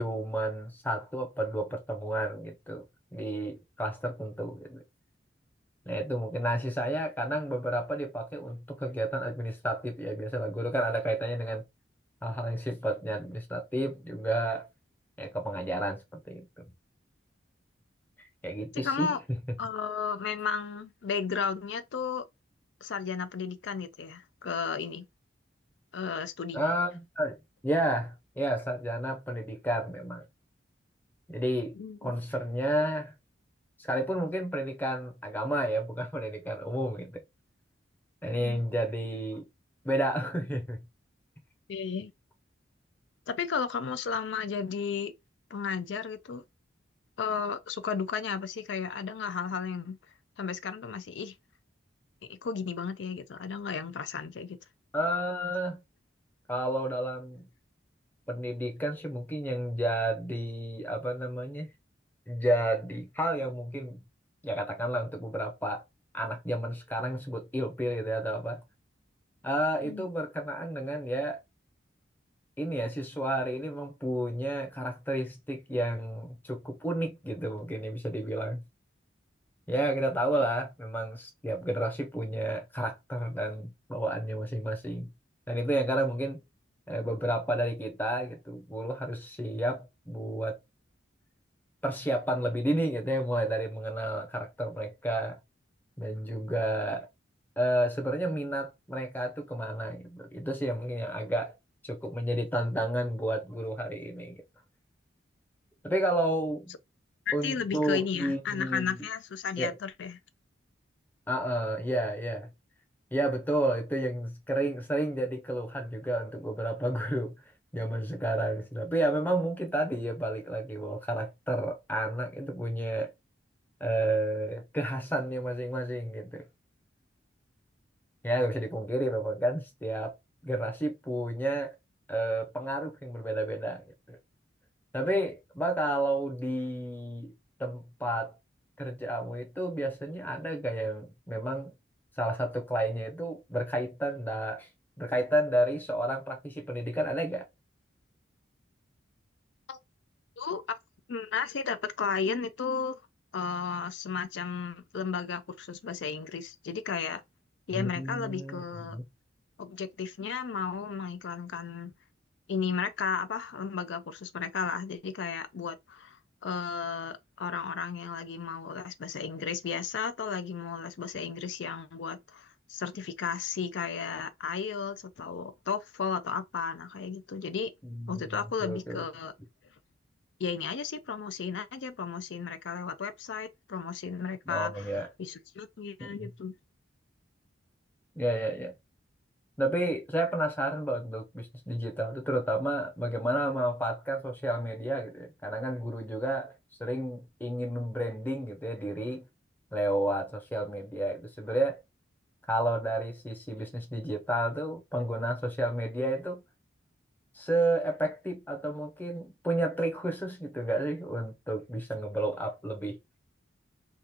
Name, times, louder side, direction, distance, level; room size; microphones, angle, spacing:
voice 1, 0.0-2.9 3.1-4.8 5.9-11.6 12.2-14.7 15.2-16.7 18.4-19.2 26.5-27.4 27.6-30.2 31.3-31.8 32.0-33.1 33.8-37.2 38.2-39.5 39.8-40.8 54.9-55.8 56.5-57.5 58.3-61.7 62.3-64.0 64.4-65.8 66.1-68.6 69.4-71.4 72.6-78.6 79.7-85.1 85.5-86.4 86.9-90.6 91.8-95.4 96.0-97.1 97.6-101.6 101.8-104.4 105.8-106.8 107.3-109.0 109.6-109.7 111.3-112.5 113.1-117.3 117.7-123.1 123.8-126.5 128.2-130.1 130.4-131.8 132.1-134.2 134.9-137.3 137.6-138.4 138.8-141.7 142.2-144.7 145.0-147.5 157.7-159.0 177.8-179.0 184.5-185.1 186.0-186.3 188.2-188.7 189.6-196.5 196.8-199.2 199.7-201.8 202.5-206.4 207.3-213.0, right 1 dB, 10° left, 0.7 m, -31 dB
voice 2, 18.8-19.2 19.6-22.3 22.8-25.1 25.9-26.7 31.8-32.1 38.4-38.6 41.7-42.1 43.3-45.1 45.5-46.4 47.2-50.0 50.4-51.3 52.3-54.6 69.8-70.1 107.3-110.2 149.7-149.8 150.4-150.8 151.1-153.0 153.3-157.2 157.7-159.0 159.6-161.9 162.5-177.7 178.1-179.3 180.4-186.5, left 6 dB, 70° left, 0.4 m, -34 dB
2.9 x 2.5 x 3.4 m
head